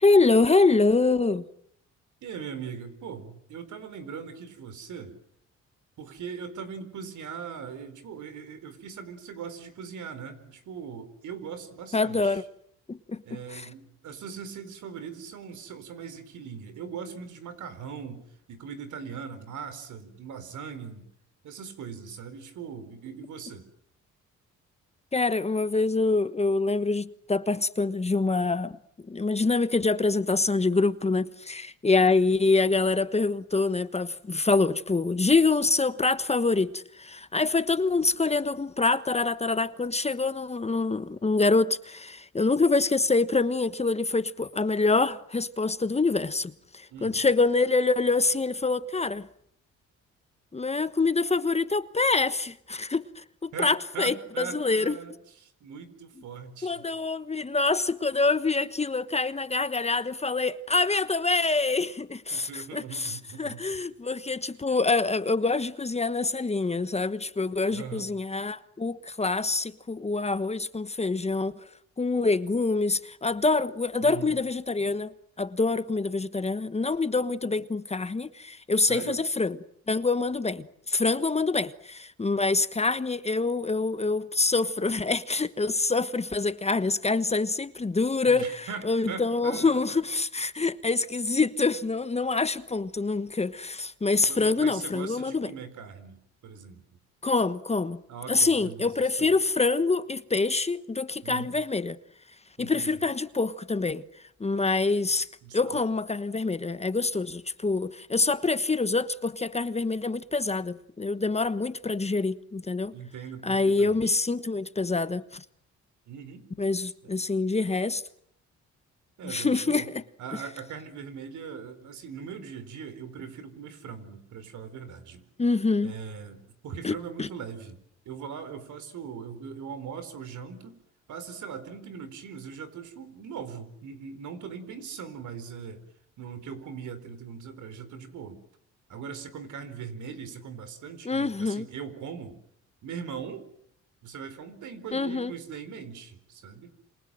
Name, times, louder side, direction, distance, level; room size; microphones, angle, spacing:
voice 1, 0.0-1.4 11.9-12.4 12.9-13.7 25.1-28.8 29.0-49.3 50.5-55.0 56.6-71.6 72.0-79.6 79.9-95.5 97.2-98.0 98.3-102.0 102.6-104.0 104.4-105.3 105.5-112.9 113.4-115.4 116.6-118.0 119.2-120.0 125.4-125.9 126.8-127.3 141.0-141.7 144.9-145.3, left 3 dB, 20° left, 1.2 m, -26 dB
voice 2, 2.2-5.1 6.0-12.4 13.2-21.1 21.4-23.7 46.9-47.2 53.5-55.1 55.4-56.8 62.3-63.6 67.7-68.1 74.0-74.4 78.8-79.2 88.3-89.8 94.3-96.8 98.1-98.9 99.2-99.3 101.2-101.6 102.6-103.1 105.4-105.8 112.9-114.2 116.1-116.4 119.2-119.9 120.2-125.2 125.8-127.8 128.0-130.8 131.1-135.8 136.2-138.4 138.9-142.4 142.8-143.5 144.0-146.7, right 6 dB, 75° right, 4.5 m, -40 dB
27.5 x 27.5 x 7.8 m
cardioid pair, 90°, 30 cm